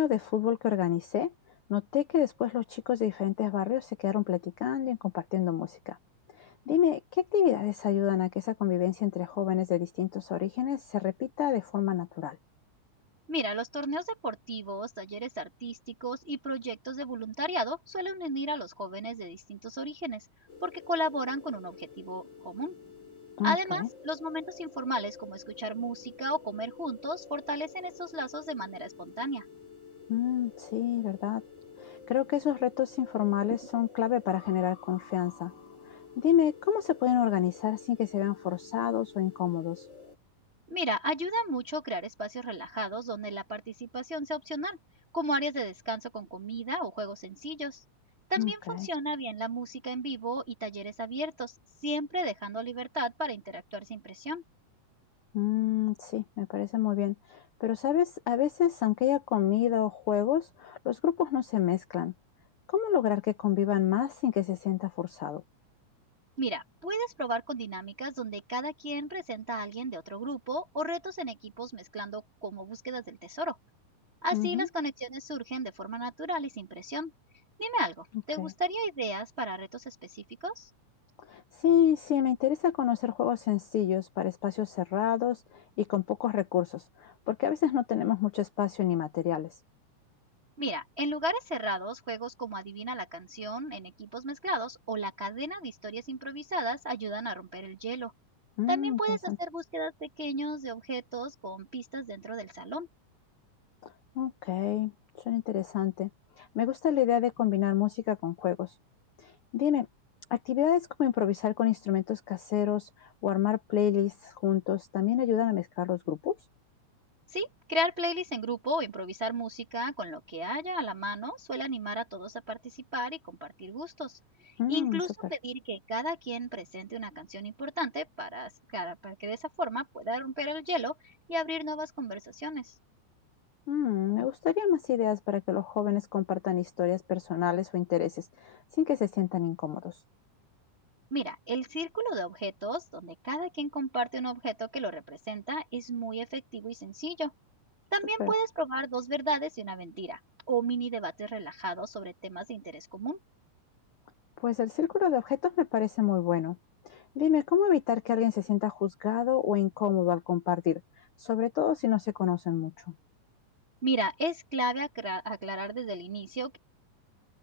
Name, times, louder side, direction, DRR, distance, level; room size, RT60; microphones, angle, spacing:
voice 1, 0.0-1.3 1.7-6.0 6.4-12.4 23.4-23.9 30.1-31.4 31.8-35.5 35.9-39.9 48.4-48.5 48.8-48.9 55.3-62.1 62.7-65.4 74.3-74.7 78.4-78.5 81.3-89.5 98.6-99.4 104.2-104.9 105.2-106.1 106.4-108.7 109.2-109.9 110.3-116.4 124.6-125.0 133.7-140.0 148.2-148.3 154.4-156.6 156.9-160.8 161.2-162.7, left 11 dB, 80° left, 1.2 m, -28 dB
voice 2, 13.3-20.2 20.6-22.7 23.4-29.5 40.7-44.8 45.1-47.8 48.3-51.5 51.8-54.4 66.4-73.6 74.2-77.1 77.6-80.7 90.6-98.1 98.7-102.9 117.3-132.7 141.1-147.3 147.9-150.2 150.5-153.2 163.8-166.6, right 1 dB, 50° right, 0.7 m, -34 dB
sound 1, 20.5-40.2, left 6 dB, 35° left, 8.3 m, -50 dB
open air
omnidirectional pair, 3.6 m